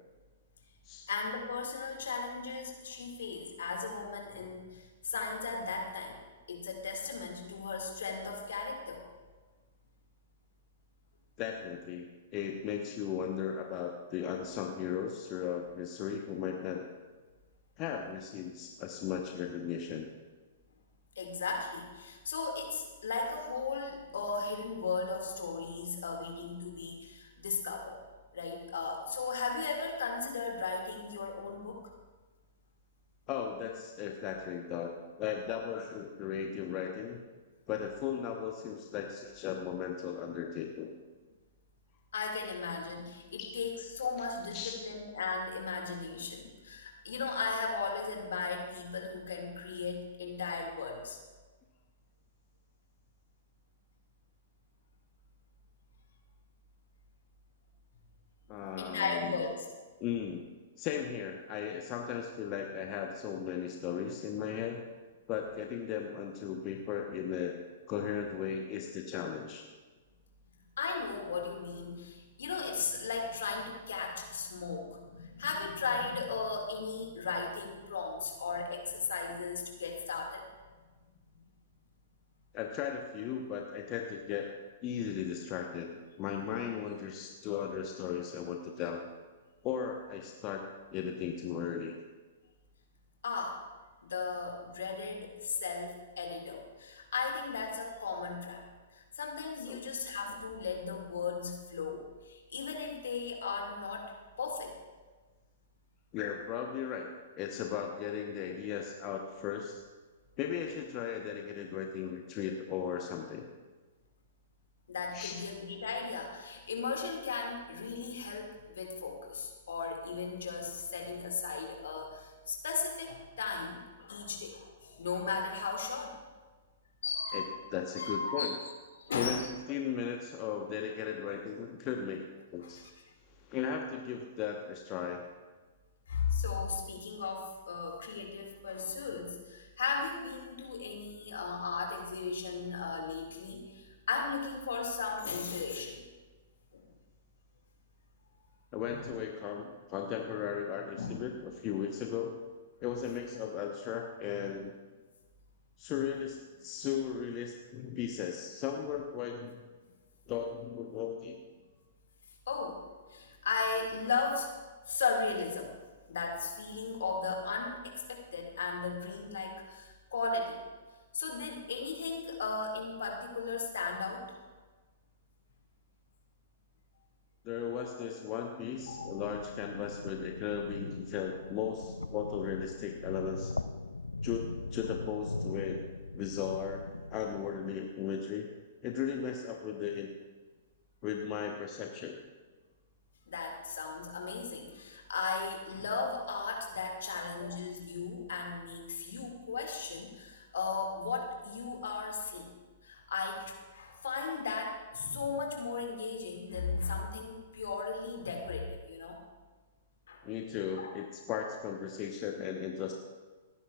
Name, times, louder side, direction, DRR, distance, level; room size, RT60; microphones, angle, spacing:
voice 1, 1.1-6.2 6.5-9.0 21.2-28.0 28.3-31.8 42.1-51.2 58.8-59.5 70.8-80.4 93.2-93.6 94.0-98.6 98.9-104.8 114.9-126.1 127.0-127.6 128.0-129.5 132.6-132.7 136.1-146.0 146.7-146.8 148.9-149.0 151.0-151.3 162.5-162.8 163.1-164.5 164.9-165.7 166.1-170.6 171.1-174.3 178.9-179.2 193.3-202.5 202.8-209.2 210.1-210.2 210.5-210.9, left 5 dB, 60° left, 1 dB, 2.2 m, -36 dB
voice 2, 11.4-16.8 17.8-20.1 33.3-34.9 35.2-37.2 37.7-40.9 43.4-43.5 44.5-44.9 58.5-59.4 60.0-60.5 60.8-64.8 65.3-67.6 67.9-69.6 82.5-84.5 84.8-89.0 89.6-90.6 90.9-91.9 99.7-99.8 106.1-107.1 107.4-109.8 110.4-113.4 115.1-115.4 127.3-127.5 127.7-128.5 129.1-129.4 129.7-132.3 132.5-132.9 133.4-135.2 148.7-152.3 152.8-154.7 155.8-159.6 160.3-161.4 177.4-183.5 184.2-185.8 186.1-188.5 188.8-190.1 191.0-192.2 210.2-212.9, left 8 dB, 30° left, 2 dB, 1.1 m, -36 dB
sound 1, 178.7-187.9, left 3 dB, 80° left, 0.4 m, -40 dB
29.0 x 9.8 x 2.4 m, 1.3 s
figure-of-eight pair, 110°, 0 cm